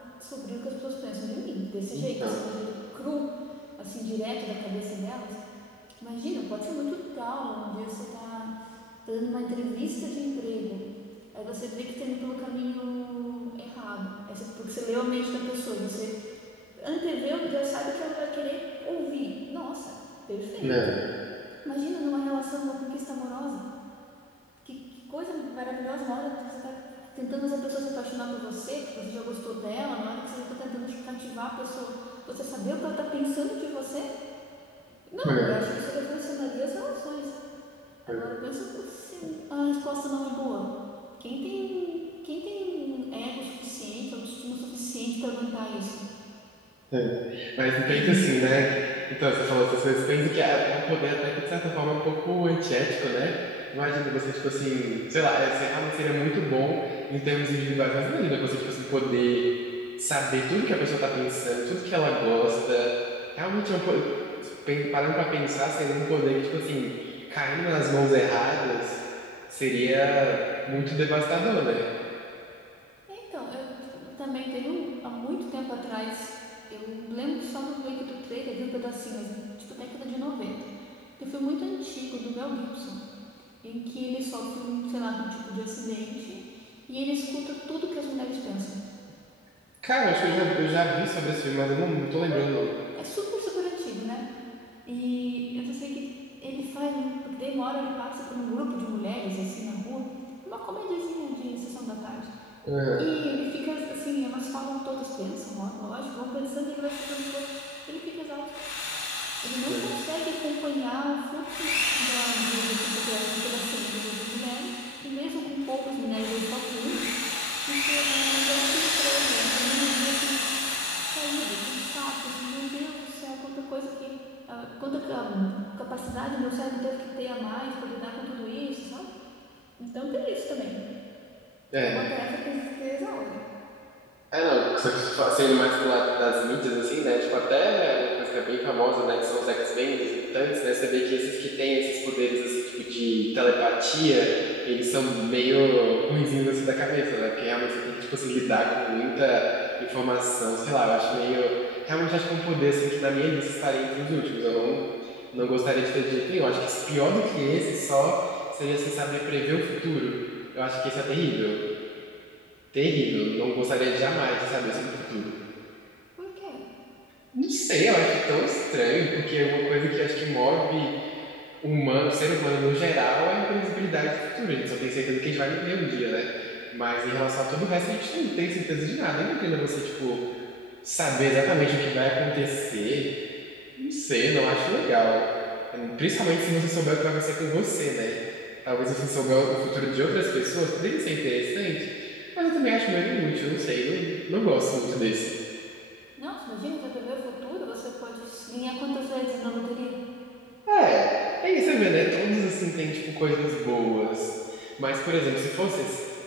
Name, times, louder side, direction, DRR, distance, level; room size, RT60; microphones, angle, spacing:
voice 1, 0.2-3.3 3.8-5.4 6.0-8.8 9.1-10.9 11.3-16.2 16.8-20.0 20.3-21.0 21.6-23.6 24.6-24.8 25.1-26.8 27.1-34.1 34.9-37.3 38.1-40.7 41.2-46.1 47.9-48.5 73.1-76.3 76.7-79.4 79.7-83.0 83.6-88.8 90.3-90.5 92.2-92.4 92.9-94.3 94.9-96.1 96.4-100.1 100.4-102.3 102.9-107.5 107.9-108.5 109.4-117.1 117.6-120.4 121.1-124.1 124.5-129.1 129.8-130.8 131.8-133.4 162.8-163.2 166.2-166.7 196.2-200.0, equal, 10° right, -8 dB, 2.7 m, -33 dB
voice 2, 1.9-2.4 20.6-20.9 35.2-35.5 38.1-38.2 46.9-59.4 60.0-62.9 63.3-64.1 64.4-69.0 69.5-70.4 70.7-71.8 89.8-92.7 102.6-103.0 109.7-109.8 131.7-132.0 134.3-160.2 160.5-161.6 162.7-165.3 167.3-171.2 171.6-180.2 180.8-183.4 183.8-185.3 185.7-188.2 188.6-195.3 200.7-206.0, right 1 dB, 30° right, -5 dB, 1.0 m, -25 dB
Drill, 106.7-107.9 108.4-110.8 111.4-115.1 115.6-123.0, left 2 dB, 70° left, 2.1 m, -30 dB
14.5 x 14.5 x 2.5 m, 2.8 s
head